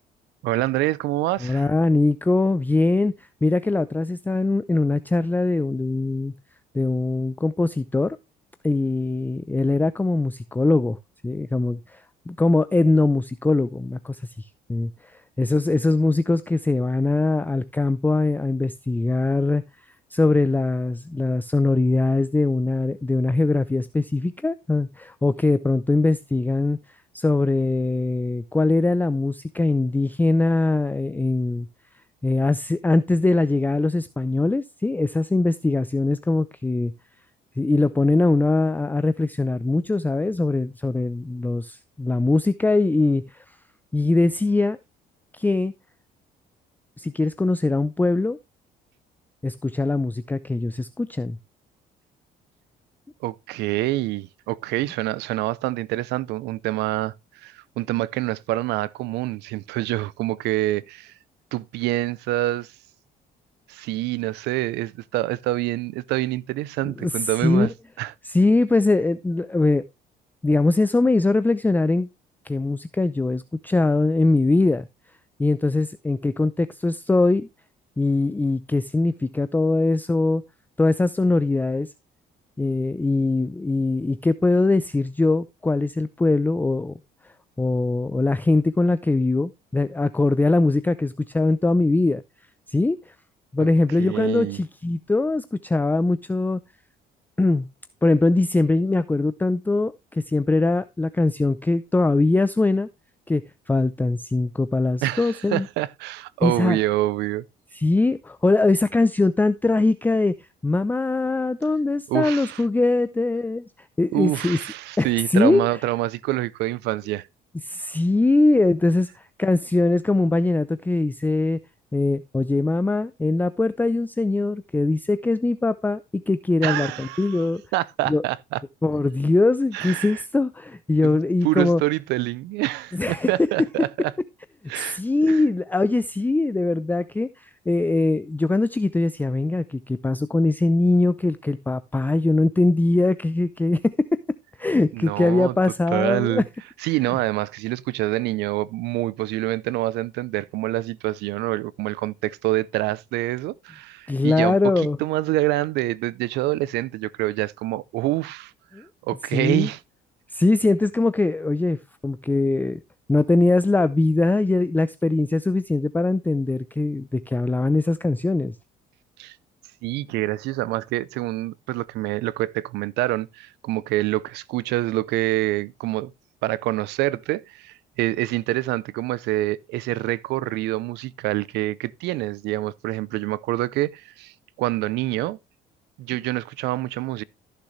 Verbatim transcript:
Hola Andrés, ¿cómo vas? Hola, Nico, bien. Mira que la otra vez estaba en, un- en una charla de un, de un, de un compositor y él era como musicólogo, ¿sí? Como, como etnomusicólogo, una cosa así. ¿Sí? Esos, esos músicos que se van a- al campo a, a investigar sobre las, las sonoridades de una, de una geografía específica, ah, o que de pronto investigan sobre cuál era la música indígena en, eh, hace- antes de la llegada de los españoles, ¿sí? Esas investigaciones como que, y lo ponen a uno a, a reflexionar mucho, ¿sabes? Sobre, sobre los, la música y, y y decía que si quieres conocer a un pueblo, escucha la música que ellos escuchan. Ok, ok, suena, suena bastante interesante, un, un tema, un tema que no es para nada común, siento yo, como que tú piensas, sí, no sé, es- está, está bien, está bien interesante, cuéntame Sí, más. sí, pues eh, eh, eh, digamos, eso me hizo reflexionar en qué música yo he escuchado en mi vida y entonces en qué contexto estoy y, y qué significa todo eso, todas esas sonoridades eh, y, y- y qué puedo decir yo, cuál es el pueblo o, o- o la gente con la que vivo, de- acorde a la música que he escuchado en toda mi vida, ¿sí? Por ejemplo, Ok, yo cuando chiquito escuchaba mucho por ejemplo, en diciembre me acuerdo tanto que siempre era la canción que todavía suena, que faltan cinco para las doce. Esa, obvio, obvio. sí, o la- esa canción tan trágica de Mamá, ¿dónde están los Uf, juguetes? E- uf, es- es- sí, sí, trauma, trauma psicológico de infancia. sí, entonces canciones como un vallenato que dice, eh, oye mamá, en la puerta hay un señor que dice que es mi papá y que quiere hablar contigo. Yo, por Dios, ¿qué es esto? Y yo, y Puro como, storytelling. sí, oye, sí, de verdad que eh, eh, yo cuando chiquito yo decía, venga, ¿qué, qué pasó con ese niño que, el- que el papá, yo no entendía qué, qué, qué, qué- qué había No, pasado? total. Sí, no, además que si lo escuchas de niño, muy posiblemente no vas a entender como la situación o como el contexto detrás de eso. Y ya un Claro, poquito más grande, de, de hecho adolescente, yo creo, ya es como, uff, ok. sí. Sí, sientes como que, oye, como que no tenías la vida y el- la experiencia suficiente para entender que, de qué hablaban esas canciones. Sí, qué gracioso. Más que según pues lo que me, lo que te comentaron, como que lo que escuchas es lo que, como para conocerte, e- es, interesante como ese, ese recorrido musical que, que tienes. Digamos, por ejemplo, yo me acuerdo que cuando niño, yo, yo no escuchaba mucha música.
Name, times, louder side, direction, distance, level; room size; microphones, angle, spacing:
voice 1, 0.4-1.7 53.2-57.1 57.4-61.1 61.5-62.7 63.7-67.7 68.0-68.1 93.6-93.7 94.0-94.6 105.0-107.4 112.1-112.6 114.1-117.3 126.6-127.5 127.7-128.6 129.7-130.2 131.0-131.2 131.4-134.1 134.7-135.0 135.3-135.4 144.9-145.5 145.9-146.4 146.8-158.5 159.0-159.8 169.2-169.4 169.8-176.1 176.4-184.3 184.6-185.4 186.0-187.2, right 17 dB, 85° right, 0.6 m, -26 dB
voice 2, 1.4-6.3 6.7-8.2 8.6-11.0 11.2-19.6 20.1-26.8 27.1-31.7 32.2-36.9 37.6-43.4 43.9-44.8 45.3-45.7 47.0-48.4 49.4-51.4 67.0-67.7 68.2-69.8 70.4-72.1 72.4-74.9 75.4-77.5 78.0-80.4 80.8-81.9 82.6-87.0 87.6-92.2 92.7-93.1 93.5-96.6 97.4-97.7 98.0-102.9 103.3-105.7 106.4-106.8 107.7-110.4 110.6-113.6 114.0-114.6 115.0-115.8 117.6-121.6 121.9-127.6 128.1-128.2 128.8-131.8 132.9-133.3 134.8-144.2 144.6-146.4 154.1-155.0 158.7-158.8 159.3-159.7 160.3-161.8 162.0-162.8 163.1-168.6, left 2 dB, 10° left, 0.5 m, -22 dB
14.5 x 6.8 x 3.2 m
cardioid pair, 110°, 17 cm